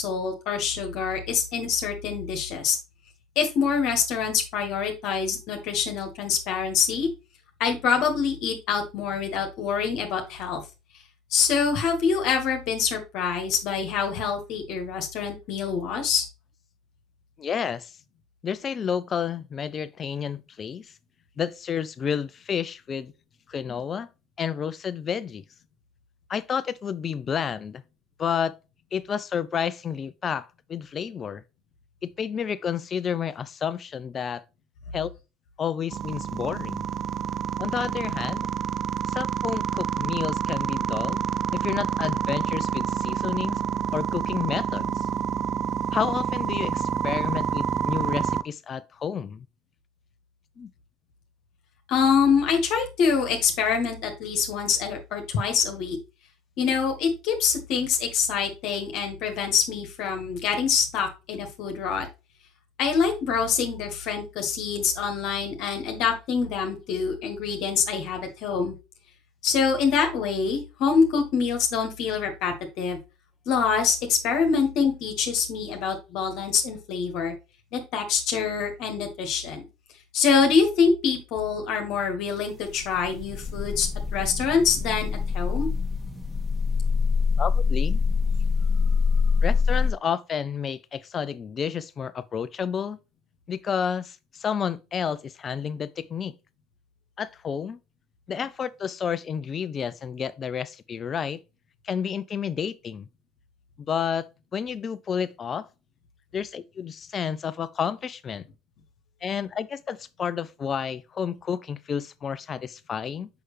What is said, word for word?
salt or sugar is in certain dishes. If more restaurants prioritize nutritional transparency, I'd probably eat out more without worrying about health. So, have you ever been surprised by how healthy a restaurant meal was? Yes, there's a local Mediterranean place that serves grilled fish with quinoa and roasted veggies. I thought it would be bland, but it was surprisingly packed with flavor. It made me reconsider my assumption that health always means boring. On the other hand, some home cooked meals can be dull if you're not adventurous with seasonings or cooking methods. How often do you experiment with new recipes at home? Um, I try to experiment at least once or or twice a week. You know, it keeps things exciting and prevents me from getting stuck in a food rut. I like browsing different cuisines online and adapting them to ingredients I have at home. So, in that way, home cooked meals don't feel repetitive. Plus, experimenting teaches me about balance and flavor, the texture, and nutrition. So, do you think people are more willing to try new foods at restaurants than at home? Probably. Restaurants often make exotic dishes more approachable because someone else is handling the technique. At home, the effort to source ingredients and get the recipe right can be intimidating. But when you do pull it off, there's a huge sense of accomplishment. And I guess that's part of why home cooking feels more satisfying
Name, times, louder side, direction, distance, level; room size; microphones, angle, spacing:
voice 1, 0.0-2.8 3.3-7.1 7.6-10.6 11.3-16.2 51.9-56.0 56.6-62.1 62.8-68.7 69.4-73.0 73.5-77.3 77.7-79.6 80.1-85.7, left 6 dB, 60° left, 1.4 m, -25 dB
voice 2, 17.4-18.0 18.4-20.9 21.4-23.1 23.5-24.1 24.4-25.4 26.3-27.8 28.2-28.5 28.9-31.4 32.0-34.4 34.9-35.1 35.6-36.9 37.6-38.5 39.1-41.3 41.5-43.6 43.9-45.0 45.9-49.5 50.6-50.7 87.4-88.0 89.4-93.0 93.5-96.3 97.2-97.8 98.3-101.4 101.8-103.0 103.8-105.7 106.3-108.5 109.2-113.3, left 7 dB, 40° left, 0.6 m, -30 dB
sound 1, 35.9-48.4, right 8 dB, 40° right, 0.4 m, -28 dB
sound 2, 82.6-89.9, left 5 dB, 5° left, 1.8 m, -24 dB
6.4 x 5.8 x 3.2 m
figure-of-eight pair, 65°, 0 cm